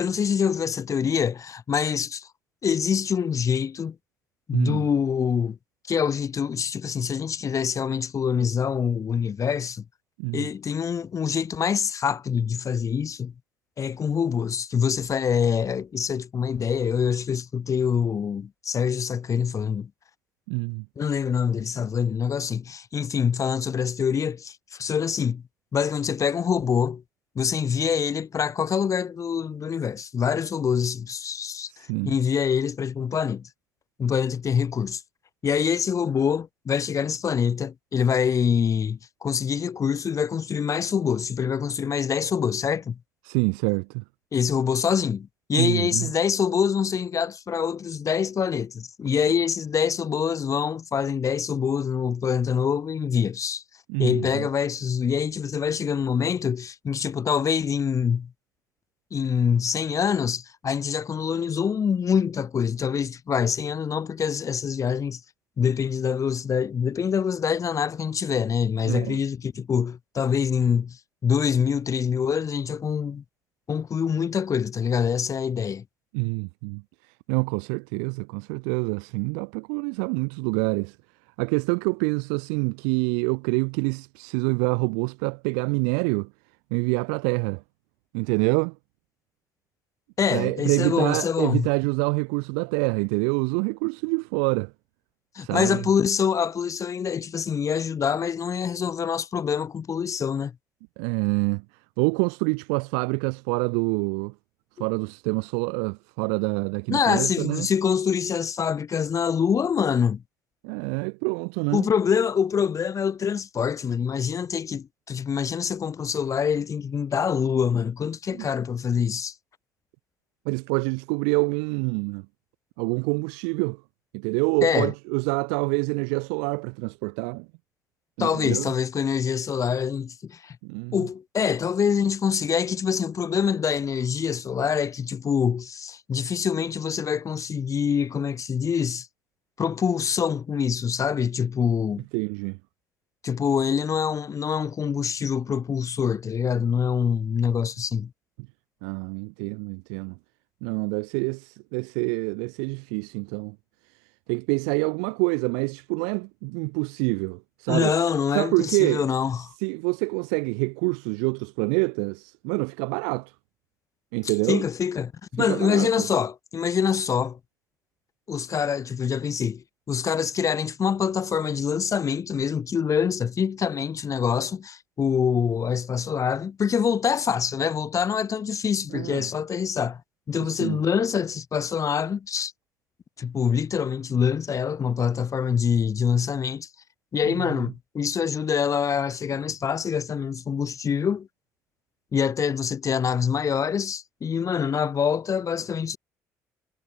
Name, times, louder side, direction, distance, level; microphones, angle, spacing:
voice 1, 0.0-2.3 2.6-4.0 4.5-5.6 5.9-9.8 10.3-13.3 13.8-19.9 21.0-25.4 25.7-27.0 27.4-31.7 32.0-33.5 34.0-35.0 35.4-43.0 44.3-53.6 54.0-58.3 59.1-65.2 65.6-73.2 73.7-75.8 90.2-91.7 95.3-100.5 106.9-110.2 111.7-119.3 124.6-124.9 128.2-130.6 130.9-139.1 139.6-142.1 143.2-148.1 157.7-159.5 164.2-167.4 168.3-180.0 180.3-182.5 183.2-186.7 187.1-191.3 192.1-196.0, left 7 dB, 45° left, 0.8 m, -25 dB
voice 2, 4.5-4.9 10.2-10.5 20.5-20.9 31.7-32.1 43.3-44.0 45.5-46.1 53.9-54.5 68.8-69.2 76.1-76.8 77.3-81.0 81.4-86.3 86.7-87.6 88.1-88.8 90.3-94.7 95.4-95.8 101.0-101.6 102.0-104.3 104.8-107.7 110.6-111.9 120.5-122.2 122.8-123.8 124.1-127.5 128.2-128.7 130.6-131.0 142.1-142.6 148.8-150.2 150.6-153.6 154.3-157.9 158.3-159.0 159.6-163.3 164.1-164.6 165.4-166.1 178.9-179.3 180.4-180.8 187.3-187.5, right 40 dB or more, 85° right, 0.4 m, -26 dB
hypercardioid pair, 55°, 8 cm